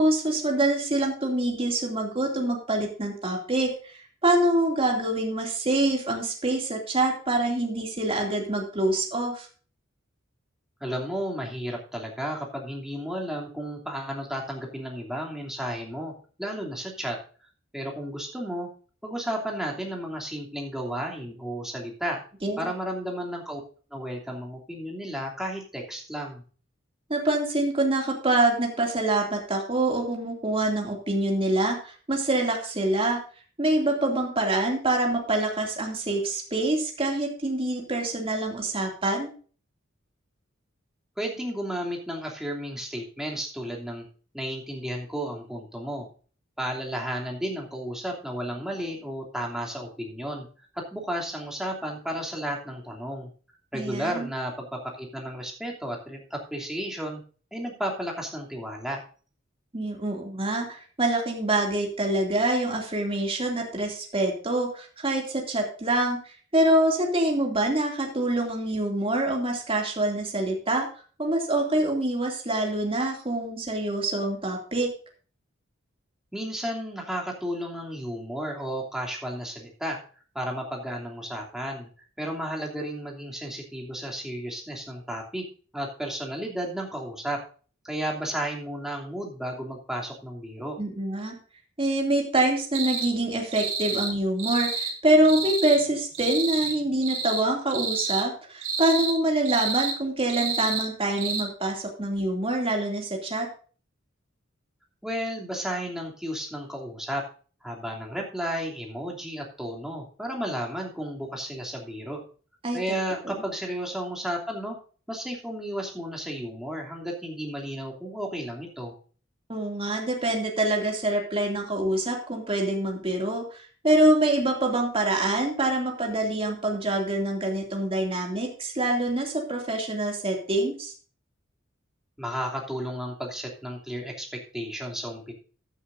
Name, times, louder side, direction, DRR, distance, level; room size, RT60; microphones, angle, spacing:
voice 1, 0.0-9.5 22.4-22.6 27.1-33.2 33.6-39.3 53.7-54.3 59.7-70.9 71.2-74.9 90.8-91.3 91.8-103.5 112.6-112.8 113.2-113.3 119.5-130.9, right 1 dB, 30° right, 1 dB, 2.6 m, -25 dB
voice 2, 10.8-16.1 16.4-17.2 17.7-18.7 19.0-22.2 22.6-23.6 23.9-26.4 41.2-44.0 44.3-46.1 46.6-50.5 50.7-53.3 53.7-57.2 57.5-59.0 76.3-80.0 80.3-81.9 82.2-85.4 85.7-87.4 87.8-90.8 105.0-107.2 107.6-112.2 112.7-114.8 115.1-118.9 132.2-135.3, equal, 5° right, -2 dB, 2.9 m, -33 dB
cicada insect loop, 92.7-93.1 93.5-94.1 94.4-94.9 95.2-95.8 96.1-96.8 97.0-97.4 97.7-98.2 98.6-99.1 99.5-100.0 100.3-100.9 101.2-101.4, right 5 dB, 75° right, 3.4 m, -29 dB
15.0 x 9.8 x 2.7 m, 0.40 s
head